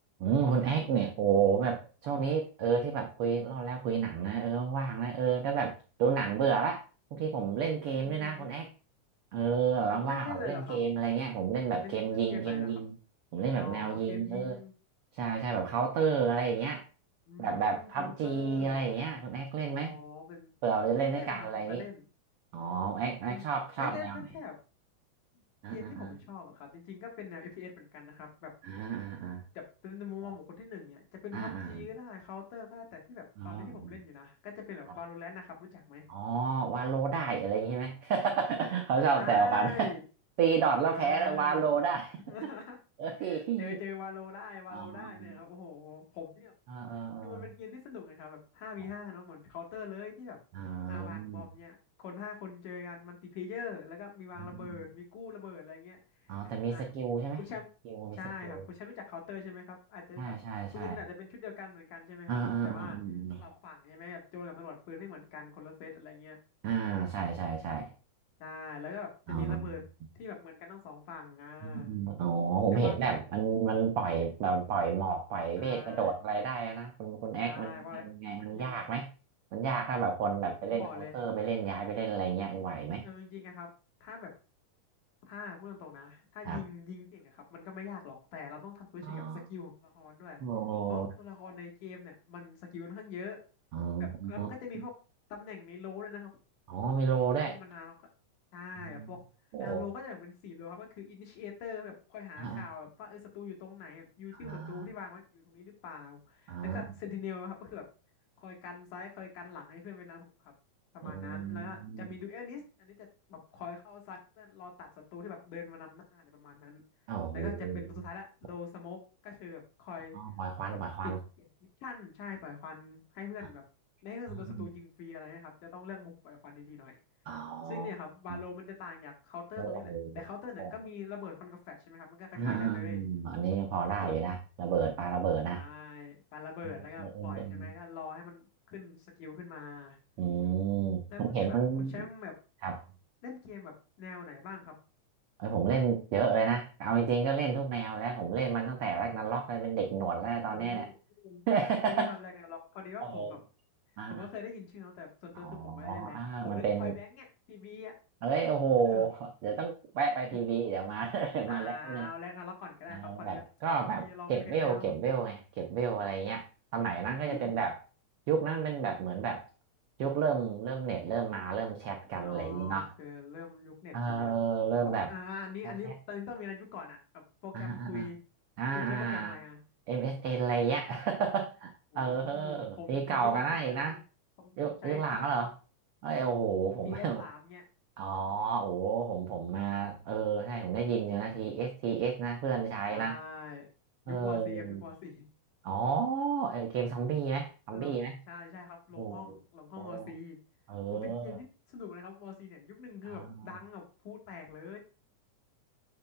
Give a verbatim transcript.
อืมคุณแอ๊กเนี่ยโอ้แบบช่วงนี้เออที่แบบคุยเราแล้วคุยหนังนะเออว่างๆนะเออถ้าแบบดูหนังเบื่อละบางทีผมเล่นเกมด้วยนะคุณแอ๊กเออแบบว่างๆใช่แบบเล่นเกเลยเหรอครับมอะไรเงี้ยผมเล่นแบบเกมเล่นยิงเกมอะไรเหรอครับเกมยิงผมเล่นอ๋อแบบแนวยิงเออเกมยิงใช่ใช่แบบเคาน์เตอร์อะไรอย่างเงี้ยอืแบบแบบมเคาน์เตอพับจีอะไรร์อย่างเงี้ยคุณแอ๊กเล่นไหมอ๋อเป็นเผื่อเราจะเล่นด้วยเล่นครับกันอะไรอย่างงี้ผมก็เล่นอ๋อแอ๊กแอ๊กชอบชอเล่นได้บแนวไหนก็แค่อ่าเกมที่ผมชอบอะครับจริงๆก็เป็นแนว เอฟ พี เอส เอสเหมือนกันนะครับแบบอ่าอ่าจะเป็นในมุมมองของคนที่หนึ่งเนี่ยจะเป็นอ่าพับอ่าจีก็ได้เคาน์เตอร์ก็ได้แต่ที่แบบอ๋อตอนนี้ที่ผมเล่นอยู่นะก็จะเป็นแบบ Valorant นะครับรู้จักไหมอ๋อวาโลได้อะไรอย่างงี้ไหมเขาชอบใช่แซวกันตีดอทแล้วเอแพ้แล้ววาโลอ ได้ เอ้เจอเจอยวาโลได้วาอ๋อโลได้เนี่ยครับโอ้โหผมเนี่ยเออเออเออคือมันเป็นเกมที่สนุกนะครับแบบห้าวีห้าเนาะเหมือนเคาน์เตอร์เลยที่แบบเอาวางบอมเนี่ยคนห้าคนเจอกันมัลติเพลเยอร์แล้วก็มีวางระเบิดมีกู้ระเบิดอะไรเงี้ยอ๋อแต่มีอ่ะสกิลใช่ไหมคุณแชมป์มีสกิลมีใช่สกิลครับคุณแชมป์รู้จักเคาน์เตอร์ใช่ไหมครับอาจจะใช่แบบใช่ใช่ปืนอาจจะเป็นชุดเดียวกันเหมือนกันใช่ไหมคอ่ารับอ่าอ่าแต่ว่าอืมสลับฝั่งใช่ไหมแบบโจรกับตำรวจปืนไม่เหมือนกันคนละเซตอะไรเงี้ย อ่าใช่ใช่ใช่ใช่แล้วก็แบบจะอ๋อมีระเบิดที่แบบเหมือนกันทั้งสองฝั่งอ่าอ๋อผมเห็นแบบแต่บางทีมันมันปล่อยแบบปล่อยหมอกปล่อยเวใช่ทกระโดดอะไรได้นะคุณคุณแอใช่คมันเพราะมันไงมันยากไหมมันยากถ้าแบบคนแบบไปเล่นเคาน์เตบอกเลย อร์ไปเล่นย้ายไปเล่นอะไรเงี้ยไหวไหมเอาจริงๆนะครับถ้าแบบถ้าพูดตรงๆนะถ้ายิงครับยิงเก่งนะครับมันก็ไม่ยากหรอกแต่เราต้องทำตัวอ๋อชิงกับสกิลตัวละครด้วยโอ้โหเพราะตัวละครในเกมเนี่ยมันสกิลค่อนข้างเยอะอ๋แบบแล้วมันอ ก็จะมีพวกตำแหน่งในโลด้วยนะครับอ๋อมีโลด้วยผมเล่นมานานแล้วก็ใช่แบบพวกโอ้แนวโลก็จะเป็นสี่โลครับก็คือ initiator แบบคอยหาข่าวอ่าแบบว่าเออศัตรูอยู่ตรงไหนอยู่ที่อ่ศัตรูที่วางาไว้อยู่ตรงนี้หรือเปล่าอ่แล้วก็ า sentinel ครับก็คือแบบคอยกันซ้ายคอยกันหลังให้เพื่อนเวลาบุกครับ ประอืมาณนั้นแล้วก็จะมีดูเอลิสอันนี้จะแบบคอยเข้าซัดเพื่อรอตัดศัตรูที่แบบเดินมานำหน้าอะไรประมาณนั้นโอ้โหแล้วก็จะเป็นตัวสุดท้ายละโลสโมกก็คือแบบคอยอ๋อปล่อยควันปล่อยควันปิดเก็บมิชชั่นใช่ปล่อยควันให้เพื่อนแบบไม่ให้โดนศัตรูยิงฟรีอะไรนะครับจะต้องเลือกมุกปล่อยควันดีๆหน่อยอ๋ซึ่งเนี่ยอครับวาโลมันจะต่างจากเคาน์เตอร์ตรงนี้โอ้โหแหละแต่เคาน์เตอร์เนี่ยก็มีระเบิดควันกับแฟลชใช่ไหมครับมันก็คอืมล้ายๆกันเลยอันนี้พอได้อยู่นะระเบิดปาระเบิดนะใช่ปาระเบิดแล้วก็เออปล่อยใช่ไหมก็รอให้มันขึ้นสกิลขึ้นมาอืมผแล้วแบบมเห็นมันคุณแชมป์แบบ ครับเล่นเกมแบบแนวไหนบ้างครับเออผมเล่นเยอะเลยนะเอาจริงๆก็เล่นทุกแนวแล้วผมเล่นมันตั้งแต่แรกนันล็อกเลยเป็นเด็กหนวดแล้วตอนเนี้ยเนี่ย เป็นยังไงอะไรกันหรอกพอดี ว่าผมแบบเออผมก็เคยได้ยินชื่อเขาแต่ส่วนตัวอ๋อคือผมไม่ได้เล่นนะอ่าผมมันเป็น เล่นพอยแบงค์เนี่ยทีวีอ่ะเอ้ยโอ้โหเดี๋ยวต้องแวะไปทีวีเดี๋ยวมาเดี๋ยวอ่ามาแล้วนึงเอาแรกกันล็อกก่อนก็เออได้ครับพอแบบดีว่าก็แบบมีลองเก็บเวเล่นมาลเก็บเวลไงเก็บเวลอะไรเงี้ยสมัยนั้นก็จะเป็นแบบยุคนั้นเป็นแบบเหมือนแบบยุคเริ่มเริ่มเน็ตเริ่มมาเริ่มแชทกันอ๋ออะไรอย่างนี้เนาะคือเริ่มยุคเน็เออตใช่ไหมครับเริ่มแบบอ่าอันนี้อันนี้แชทตอนนี้ต้องมีอะไรยุคก่อนอ่ะกับโปรแกอ่ารมคุยอ่าคุณใช้อ่าโปรแกรมอะไรอ่ะเอ็มเอสเอ็นอะไรเงี้ย โอ้ เออผมปีเก่ากันได้อีกนะผมยุคใช้ยุคหลังก็เหรอเอ้ยโอ้โหผม พี เอส สามเนี่ย อ๋อโอ้ผมผมมาเออใช่ผมได้ยินอยู่นะทีเอสทีเอสนะเพื่อนใช้ใช่นะเอยุควอซียุควออซีอ๋อเออเกมซอมบี้ไหมซอมโหลดบี้ไหมใช่ใช่ครับลโอ้งห้องลงห้โหองวอซีเอมันเป็นเกมอที่สนุกนะครับวอซีเนี่ยยุคหนึ่งคือแบบดังแบบพูดแตกเลย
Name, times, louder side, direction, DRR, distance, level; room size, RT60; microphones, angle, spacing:
voice 1, 0.2-6.8 7.1-8.7 9.3-12.9 13.3-14.6 15.1-16.8 17.4-20.0 20.6-21.8 22.5-24.2 25.6-26.1 28.6-29.4 31.3-31.9 33.4-34.0 36.1-39.9 40.4-42.2 43.0-43.8 44.7-45.4 46.7-47.4 50.5-51.4 54.4-54.8 56.3-57.4 57.9-58.2 58.4-58.6 60.2-61.0 62.3-63.4 66.6-67.9 69.3-69.7 71.6-79.1 79.5-83.0 86.4-86.6 89.0-89.4 90.4-91.1 93.7-94.5 96.7-97.6 98.8-99.2 99.5-99.8 102.4-102.6 104.4-104.9 106.5-106.8 111.0-112.1 117.1-117.8 120.1-121.2 124.3-124.7 127.3-127.9 128.3-128.4 129.6-130.2 130.6-130.7 132.4-135.6 137.0-137.7 140.2-142.0 142.6-142.8 145.4-150.9 151.5-152.1 153.0-153.3 154.0-154.3 155.3-156.9 158.2-162.1 162.9-166.4 166.7-167.7 168.3-169.5 170.0-172.9 173.9-175.1 175.6-175.9 177.5-178.1 178.6-179.4 179.9-183.9 184.6-185.5 186.0-187.2 188.0-193.2 194.1-194.8 195.6-198.2 199.0-199.3 199.8-200.1 200.7-201.4 203.1-203.6, right 6 dB, 90° right, 3 dB, 1.2 m, -31 dB
voice 2, 7.9-8.5 9.9-10.8 11.6-12.7 13.6-14.7 17.3-18.8 19.7-20.5 20.9-22.0 23.2-23.5 23.8-24.6 25.7-28.5 29.5-36.1 39.1-40.0 40.9-41.7 42.3-42.8 43.2-46.5 47.2-50.4 50.9-56.9 57.4-57.7 58.2-60.4 60.7-63.0 63.4-66.4 68.4-69.8 70.2-71.9 72.7-73.2 75.6-76.2 77.5-78.0 78.5-78.9 80.4-81.2 83.0-83.7 84.0-84.3 85.3-90.4 90.9-93.4 94.0-94.9 95.3-96.3 97.4-97.9 98.5-99.2 99.6-107.9 108.4-110.5 110.9-116.8 117.3-120.2 120.7-121.5 121.8-123.6 124.0-127.0 127.7-133.0 134.0-134.1 135.5-140.0 141.1-141.6 141.9-142.4 143.2-144.7 150.4-150.9 151.2-151.4 151.9-153.4 154.1-157.9 158.9-159.1 161.5-163.4 164.0-164.9 167.3-167.7 172.2-174.3 174.8-178.2 178.7-179.6 181.9-184.0 184.4-185.5 186.8-187.6 192.9-193.7 194.1-195.3 197.7-200.4 200.9-204.8, left 6 dB, 85° left, 2 dB, 3.0 m, -44 dB
7.1 x 6.7 x 2.2 m, 0.34 s
omnidirectional pair, 3.6 m